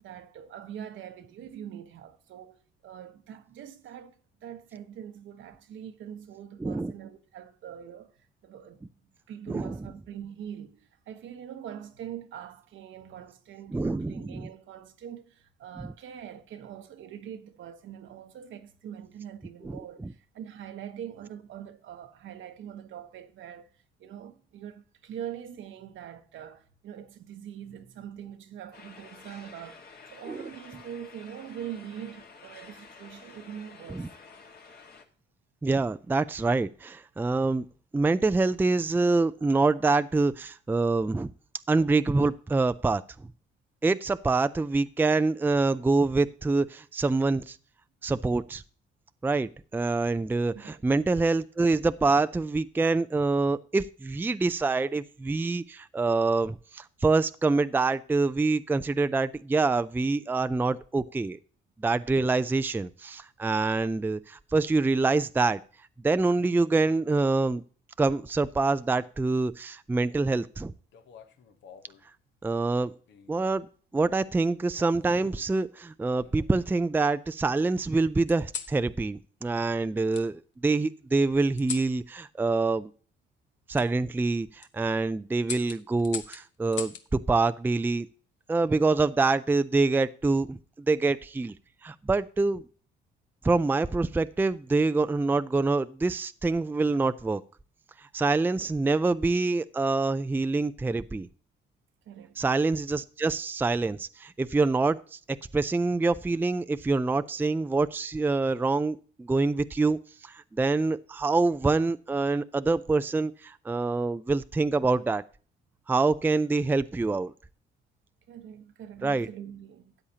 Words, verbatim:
that uh, we are there with you if you need help. So uh, that just that that sentence would actually console the person and would help uh, you know the, the people who are suffering heal. I feel, you know constant asking and constant, you know clinging and constant uh, care can also irritate the person and also affects the mental health even more. And highlighting on the on the uh, highlighting on the topic where, you know you're clearly saying that, uh, you know it's a disease, it's something which you have to be concerned about. So all of these things, you know will lead uh, the situation even worse. Yeah, that's right. Um, mental health is uh, not that uh, um, unbreakable uh, path. It's a path we can uh, go with uh, someone's supports, right? Uh, and uh, mental health is the path we can, uh, if we decide, if we uh, first commit that, uh, we consider that, yeah, we are not okay, that realization. And uh, first you realize that, then only you can um come surpass that uh, mental health. uh, what what I think is sometimes uh, people think that silence will be the therapy, and uh, they they will heal uh, silently, and they will go uh, to park daily, uh, because of that uh, they get to they get healed. But uh, from my perspective, they go- not gonna this thing will not work. Silence never be a healing therapy. Correct. Silence is just just silence. If you're not expressing your feeling, if you're not saying what's uh, wrong going with you, then how one uh, other person uh, will think about that? How can they help you out, Correct. Correct. right? Absolutely.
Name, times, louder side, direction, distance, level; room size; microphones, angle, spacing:
voice 1, 0.0-2.6 2.8-8.8 9.3-34.1 50.5-50.8 102.0-102.4 118.3-120.0, right 9 dB, 75° right, 1.2 m, -43 dB
voice 2, 6.6-6.9 9.5-9.8 13.7-14.5 15.8-15.9 19.6-19.8 30.3-30.4 33.9-34.1 35.6-37.7 37.9-41.3 41.7-43.0 43.8-47.6 48.0-48.6 49.2-61.4 61.8-65.6 66.0-67.6 68.0-70.7 72.4-72.9 73.3-73.7 73.9-82.9 83.7-88.1 88.5-91.5 91.8-92.6 93.4-97.4 98.1-101.3 102.4-105.2 105.5-115.2 115.9-117.3 119.0-119.3, right 3 dB, 10° right, 0.4 m, -26 dB
sound 1, 28.7-35.0, left 4 dB, 50° left, 1.7 m, -50 dB
sound 2, 70.9-72.0 73.1-73.5 74.7-75.5 76.1-77.0 78.3-78.8 80.1-80.3 81.6-81.9 83.7-83.9 84.4-84.7 85.4-87.1 88.6-89.0, left 8 dB, 70° left, 1.1 m, -41 dB
13.0 x 8.6 x 2.9 m
cardioid pair, 90°, 20 cm